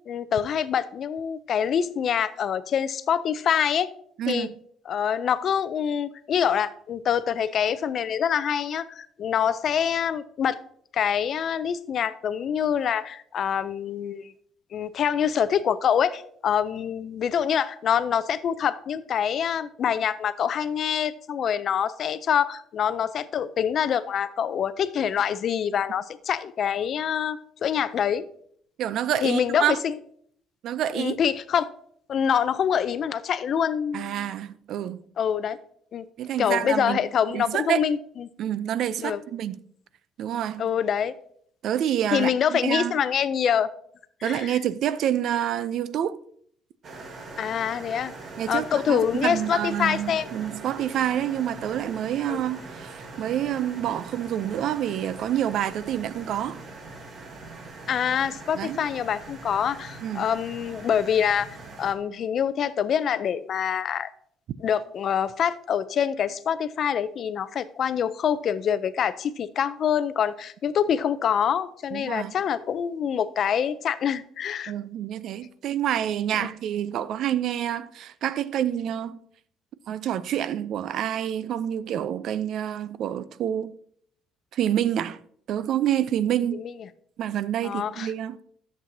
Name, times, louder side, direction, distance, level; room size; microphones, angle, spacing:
voice 1, 0.1-3.9 4.3-4.5 4.9-10.6 10.9-14.3 14.7-28.2 29.2-30.0 30.9-31.7 32.1-34.3 35.2-35.6 35.9-36.0 36.4-38.3 39.0-39.2 40.6-41.1 42.1-43.7 44.2-44.6 47.4-48.1 48.5-50.3 52.3-52.4 57.9-61.5 61.8-64.1 64.6-74.7 76.4-76.5 86.5-86.7 87.6-88.1, left 8 dB, 50° left, 0.5 m, -25 dB
voice 2, 4.2-4.5 28.8-29.8 30.6-31.2 33.9-35.0 36.2-37.0 37.3-37.9 38.4-39.6 40.2-40.6 41.6-42.9 44.2-46.2 48.4-56.6 58.5-58.8 60.0-60.3 71.9-72.3 74.7-79.2 79.9-83.7 84.5-85.2 85.5-86.6 87.2-88.4, right 10 dB, 60° right, 0.4 m, -27 dB
sound 1, 46.8-61.9, right 3 dB, 45° right, 1.4 m, -42 dB
11.0 x 7.4 x 2.7 m
cardioid pair, 125°, 0 cm